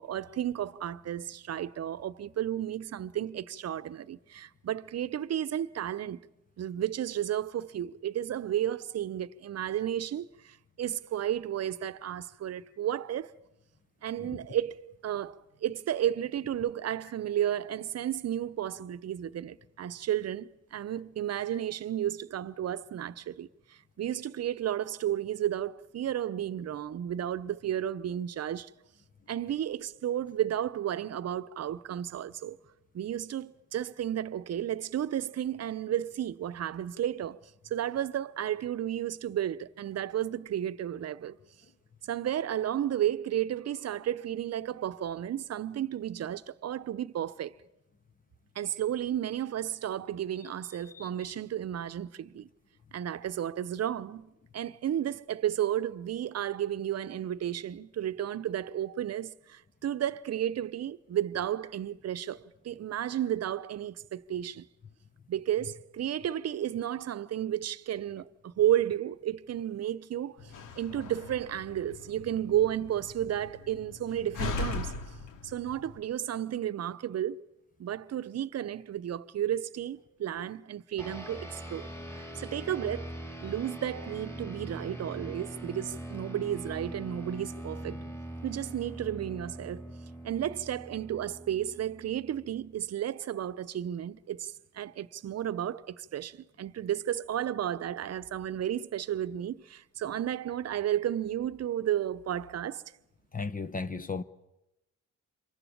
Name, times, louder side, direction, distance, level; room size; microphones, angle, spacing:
voice 1, 0.0-6.2 6.6-13.4 14.0-28.7 29.3-32.6 32.9-37.4 37.7-41.4 42.1-47.5 48.5-52.5 52.9-64.6 65.3-74.9 75.4-77.4 77.8-83.1 83.4-88.0 88.4-89.8 90.2-102.8, right 11 dB, 55° right, 0.9 m, -33 dB
voice 2, 50.8-51.3 87.9-88.0 103.3-104.2, left 4 dB, 25° left, 1.0 m, -36 dB
Slam, 70.4-76.0, left 3 dB, 85° left, 2.4 m, -39 dB
sound 1, 81.0-92.7, right 1 dB, 10° left, 4.9 m, -42 dB
27.5 x 24.0 x 8.7 m
cardioid pair, 90°, 30 cm